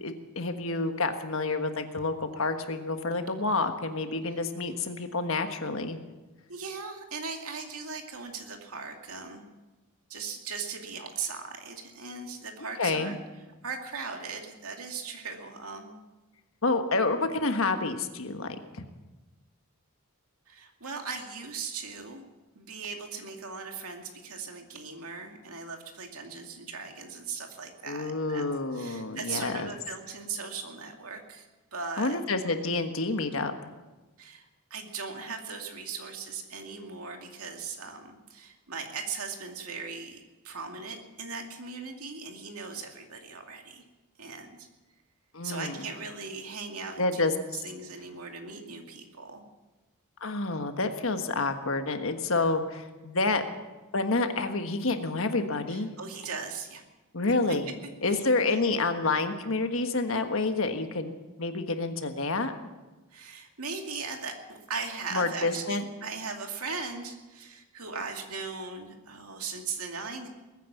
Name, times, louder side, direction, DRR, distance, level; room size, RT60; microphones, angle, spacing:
voice 1, 0.0-6.0 12.8-13.1 16.6-18.6 27.9-29.7 32.0-33.7 45.3-45.9 47.0-47.3 50.2-53.4 53.9-55.9 57.1-57.7 58.0-61.1 61.4-62.5 65.1-65.8, left 3 dB, 65° left, 7 dB, 1.4 m, -28 dB
voice 2, 6.5-9.5 10.1-13.2 13.6-15.9 20.5-22.2 22.6-28.5 28.7-32.2 34.2-43.8 44.2-44.7 45.4-49.4 55.7-56.8 58.0-58.7 63.1-70.3, right 5 dB, 85° right, 3 dB, 2.3 m, -39 dB
21.0 x 9.5 x 7.3 m, 1.1 s
head